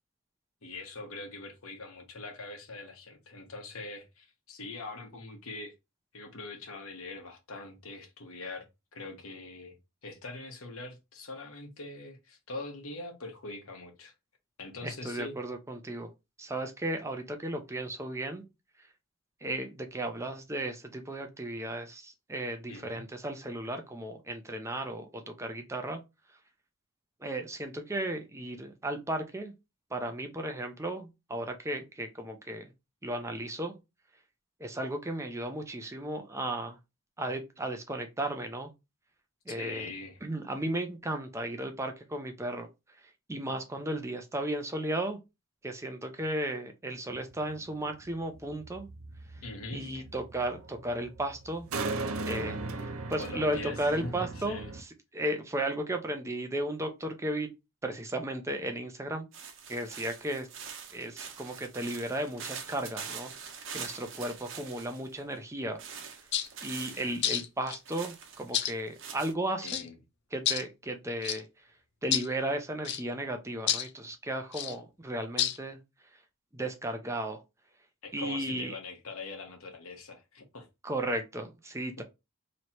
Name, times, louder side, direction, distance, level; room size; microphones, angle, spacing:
voice 1, 0.6-5.7 6.1-9.8 10.0-14.1 14.6-15.4 22.7-23.0 39.5-40.2 49.4-50.1 53.2-54.7 66.9-67.2 69.6-70.0 78.0-80.7, left 3 dB, 85° left, 1.2 m, -43 dB
voice 2, 14.8-16.1 16.4-18.4 19.4-26.0 27.2-29.5 29.9-32.7 33.0-33.8 34.6-36.8 37.2-38.7 39.5-39.9 40.2-42.7 43.3-45.2 45.6-48.9 49.3-49.4 49.7-51.7 52.2-57.5 57.8-59.3 59.7-60.5 60.9-63.3 63.7-65.8 66.6-69.8 70.3-71.5 72.0-75.8 76.5-77.4 78.1-78.8 80.8-82.0, right 1 dB, 15° right, 0.6 m, -35 dB
sound 1, 47.1-54.8, right 3 dB, 90° right, 0.5 m, -39 dB
sound 2, 59.3-65.2 65.8-67.2 67.8-69.3, right 6 dB, 60° right, 0.9 m, -44 dB
sound 3, 66.3-66.5 67.2-67.8 68.5-68.7 69.7-69.9 70.5-70.6 71.2-71.4 72.1-72.3 72.8-73.0 73.7-73.9 74.5-74.7 75.4-75.6, left 10 dB, 55° left, 0.5 m, -29 dB
3.2 x 2.9 x 4.3 m
head